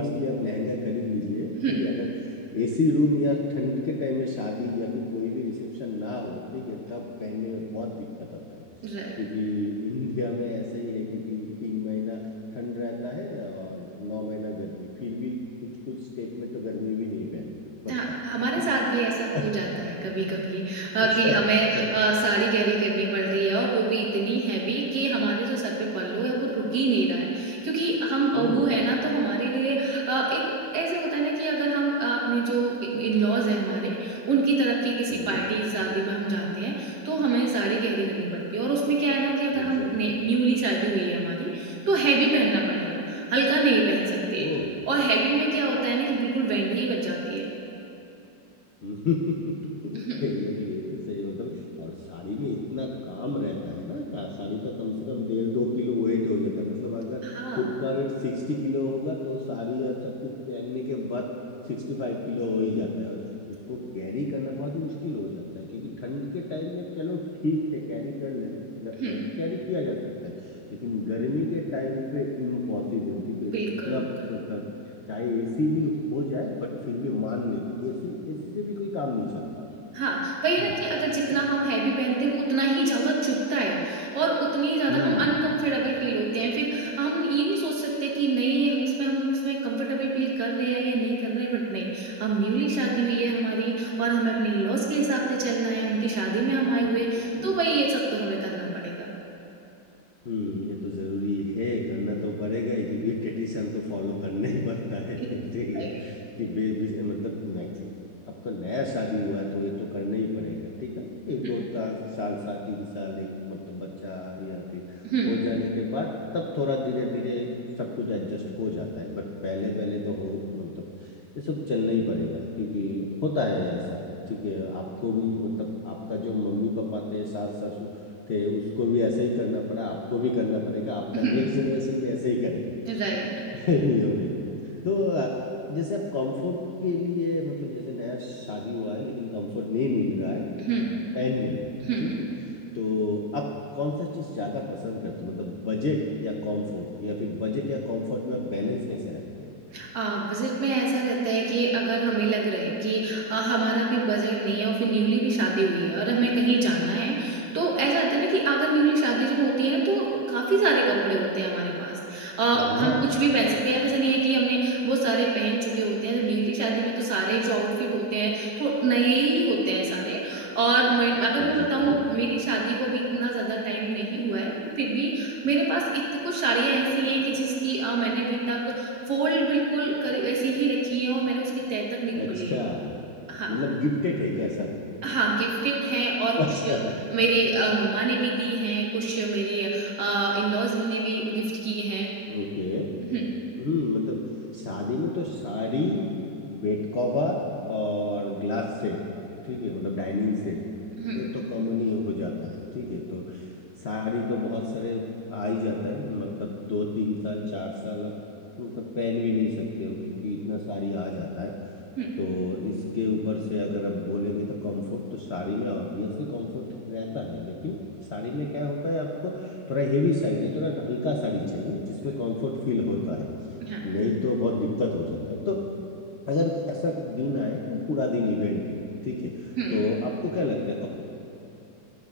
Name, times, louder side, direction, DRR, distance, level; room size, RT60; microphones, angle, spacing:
voice 1, 0.0-2.1 2.5-8.1 8.3-8.6 9.2-12.2 12.5-15.4 15.9-17.5 17.8-18.1 19.3-19.4 21.2-21.4 21.7-21.8 28.3-28.7 35.1-35.4 39.5-40.1 44.4-44.7 48.8-49.3 49.8-57.2 57.5-61.3 61.6-63.2 63.7-70.3 70.7-73.5 73.8-74.6 75.1-79.5 80.6-80.7 81.4-81.5 84.9-85.3 97.4-97.5 100.2-107.9 108.4-114.8 115.3-116.1 116.3-117.5 117.8-120.8 121.4-124.0 124.3-127.9 128.3-132.6 133.5-134.3 134.8-135.3 135.7-140.4 141.1-141.7 142.0-142.1 142.7-143.4 143.8-149.5 162.5-163.1 171.4-172.0 182.2-182.9 183.5-184.7 186.4-186.8 192.3-192.9 193.6-194.2 194.5-196.1 196.4-199.0 199.4-200.6 201.1-203.5 203.8-205.0 205.3-208.1 208.6-211.5 212.2-217.8 218.1-223.3 223.8-225.6 226.3-228.8 229.0-230.9, left 2 dB, 85° left, 0 dB, 0.5 m, -29 dB
voice 2, 8.8-9.2 17.9-44.5 44.9-47.5 50.0-50.2 57.2-57.7 68.9-69.2 73.5-74.1 79.9-99.1 105.2-105.3 105.7-105.9 111.4-111.6 115.0-115.3 131.1-131.4 132.9-133.3 140.6-140.9 141.8-142.2 149.7-182.5 183.3-183.5 185.0-186.4 186.7-186.8 187.1-192.1 193.0-193.3 201.0-201.2 212.0-212.1 223.6-223.8 229.6-229.8, right 3 dB, 65° right, -2 dB, 1.8 m, -25 dB
12.0 x 10.5 x 2.3 m, 2.8 s
omnidirectional pair, 2.0 m